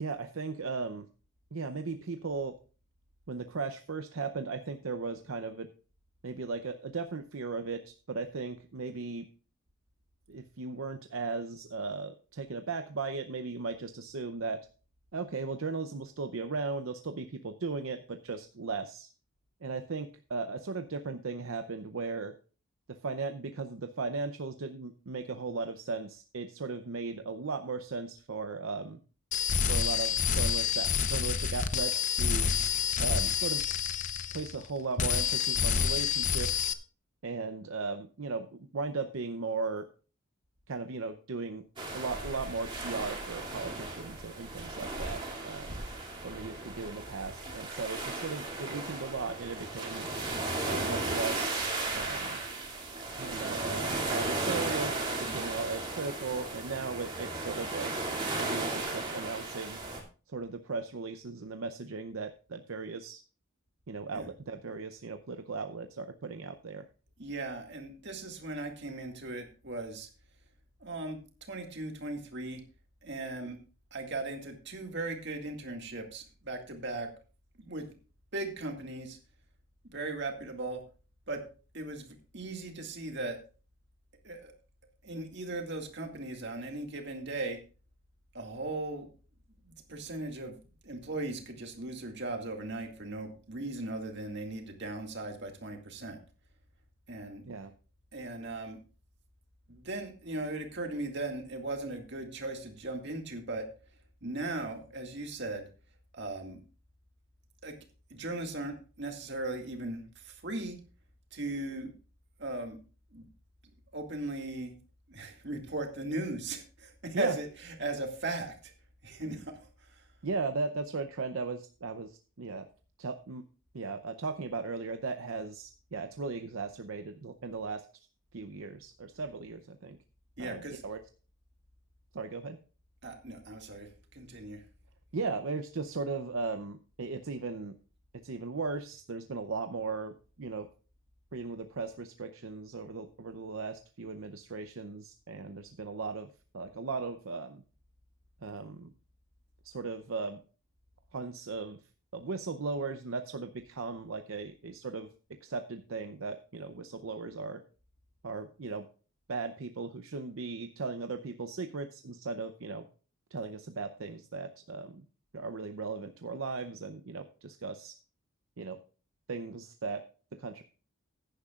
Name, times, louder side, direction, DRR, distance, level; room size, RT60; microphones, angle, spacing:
voice 1, 0.0-1.1 1.5-2.5 3.3-5.7 6.2-9.3 10.3-14.6 15.1-19.1 19.6-22.3 23.0-29.0 29.7-32.5 33.0-33.6 34.3-36.8 37.2-39.9 40.7-41.6 41.9-45.8 46.2-50.1 50.7-51.7 52.0-52.4 53.2-54.9 55.3-57.9 58.4-59.8 60.3-63.2 63.9-66.9 97.5-97.7 117.1-117.3 120.2-122.7 123.0-123.4 123.7-127.9 128.3-130.0 130.4-131.0 132.1-132.6 135.1-137.7 138.2-140.7 141.3-146.3 146.5-147.6 148.4-148.9 149.6-150.4 151.1-151.8 152.1-155.1 155.4-157.6 158.2-158.9 159.3-162.9 163.3-165.0 165.3-167.9 168.6-168.8 169.3-170.0 170.4-170.6, right 4 dB, 75° right, 8 dB, 0.7 m, -37 dB
sound 1, 29.3-34.7 35.0-36.7, left 7 dB, 35° left, 0.6 m, -28 dB
sound 2, 41.8-60.0, right 2 dB, 25° right, 2.4 m, -35 dB
voice 2, 67.2-70.1 70.8-71.2 71.5-72.6 73.0-73.6 73.9-77.1 77.6-77.9 78.3-79.2 79.8-80.8 81.3-81.4 81.7-83.4 84.2-84.5 85.0-87.6 88.3-89.1 89.6-96.2 97.1-97.4 98.1-98.8 99.7-103.7 104.2-105.7 106.1-106.6 107.6-107.7 108.1-110.8 111.3-111.9 112.4-112.8 113.1-113.3 113.9-114.8 115.1-118.7 119.0-120.1 130.4-130.8 133.0-134.6, right 2 dB, 55° right, 3 dB, 2.1 m, -38 dB
15.5 x 10.0 x 2.4 m, 0.36 s
head